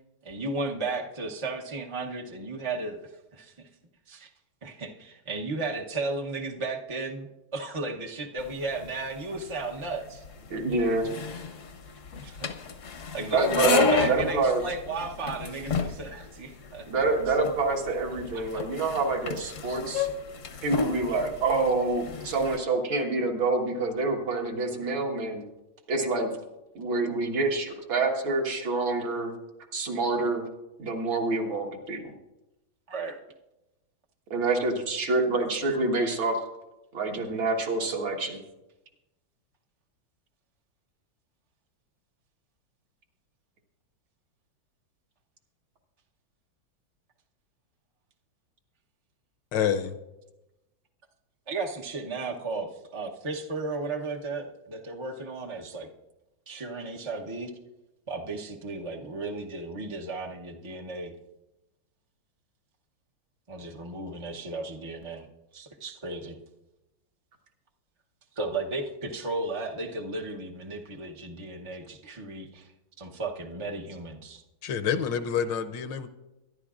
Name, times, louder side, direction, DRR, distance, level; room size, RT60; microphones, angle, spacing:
voice 1, 0.2-3.0 3.3-3.7 4.1-4.3 4.6-10.2 12.2-12.5 13.1-16.9 18.3-18.6 32.9-33.2 51.5-55.9 56.5-57.5 58.1-61.1 63.5-65.3 65.5-66.4 68.4-72.7 73.0-74.4, right 3 dB, 50° right, 0 dB, 0.3 m, -34 dB
sound 1, 8.4-22.6, left 5 dB, 55° left, 0.9 m, -33 dB
voice 2, 10.5-11.1 13.3-14.6 16.9-20.1 20.6-25.4 25.9-26.3 26.8-29.3 29.7-30.4 30.8-32.1 34.3-36.4 36.9-38.4, right 3 dB, 75° right, 1 dB, 2.3 m, -27 dB
voice 3, 49.5-50.0 74.6-76.1, left 8 dB, 70° left, 10 dB, 1.3 m, -27 dB
23.0 x 11.0 x 2.5 m, 0.98 s
omnidirectional pair, 2.2 m